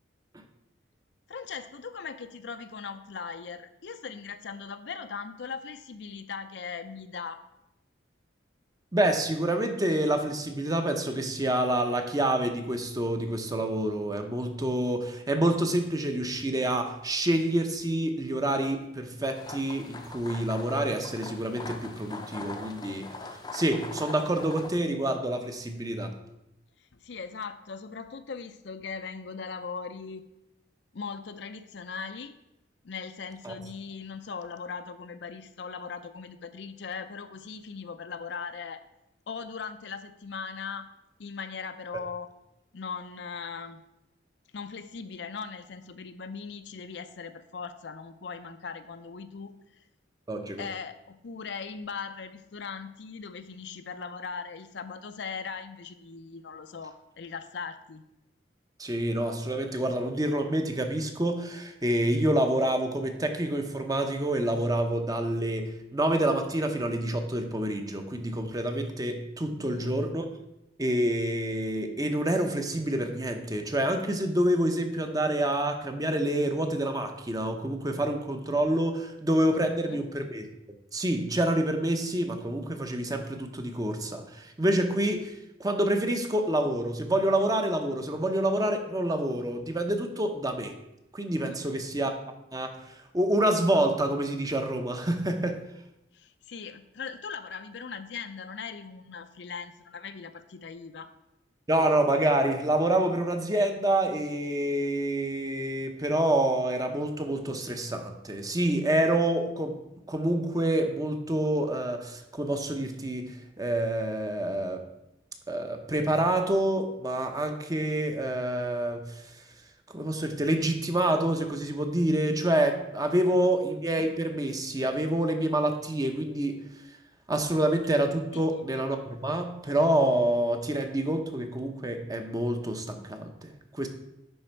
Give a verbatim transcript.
Francesco, tu com'è che ti trovi con Outlier? Io sto ringraziando davvero tanto la flessibilità che mi dà. Beh, sicuramente la flessibilità penso che sia la, la chiave di questo, di questo lavoro. È molto, è molto semplice riuscire a scegliersi gli orari perfetti in cui lavorare e essere sicuramente più produttivo. Quindi sì, sono d'accordo con te riguardo la flessibilità. Sì, esatto, soprattutto visto che vengo da lavori molto tradizionali, nel senso di, non so, ho lavorato come barista, ho lavorato come educatrice, però così finivo per lavorare o durante la settimana in maniera però non, eh, non flessibile, no? Nel senso per i bambini ci devi essere per forza, non puoi mancare quando vuoi tu, Logico. eh, oppure in bar e ristoranti dove finisci per lavorare il sabato sera invece di, non lo so, rilassarti. Sì, no, assolutamente, guarda, non dirlo a me, ti capisco. E io lavoravo come tecnico informatico e lavoravo dalle nove della mattina fino alle diciotto del pomeriggio, quindi completamente tutto il giorno e, e non ero flessibile per niente. Cioè, anche se dovevo, esempio, andare a cambiare le ruote della macchina o comunque fare un controllo, dovevo prendermi un permesso. Sì, c'erano i permessi, ma comunque facevi sempre tutto di corsa. Invece qui, quando preferisco, lavoro. Se voglio lavorare, lavoro. Se non voglio lavorare, non lavoro. Dipende tutto da me. Quindi penso che sia eh, una svolta, come si dice a Roma. Sì, tra- tu lavoravi per un'azienda, non eri un freelance, non avevi la partita IVA. No, no, magari lavoravo per un'azienda e però era molto molto stressante. Sì, ero co- comunque molto, eh, come posso dirti, eh, eh, preparato, ma anche, eh, come posso dirti, legittimato, se così si può dire. Cioè, avevo i miei permessi, avevo le mie malattie, quindi assolutamente era tutto nella norma, però ti rendi conto che comunque è molto stancante. Questo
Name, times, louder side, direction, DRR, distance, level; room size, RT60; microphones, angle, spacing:
voice 1, 1.3-7.4 26.9-30.2 30.9-32.3 32.8-38.8 39.3-40.9 41.2-42.3 42.7-43.8 44.5-49.5 50.6-58.0 69.6-69.9 79.6-80.0 91.4-91.9 96.1-101.1 128.3-128.6, left 5 dB, 65° left, 10 dB, 0.5 m, -39 dB
voice 2, 8.9-23.1 23.5-26.1 33.4-33.5 50.3-50.7 58.8-70.2 70.8-80.4 80.9-85.3 85.6-90.7 91.1-92.1 92.5-95.6 101.7-109.8 110.1-114.8 115.5-119.2 119.9-126.6 127.3-133.9, right 1 dB, 20° right, 5 dB, 0.7 m, -27 dB
sound 1, 19.4-24.7, left 3 dB, 20° left, 0.6 m, -42 dB
11.0 x 4.4 x 4.4 m, 0.89 s
head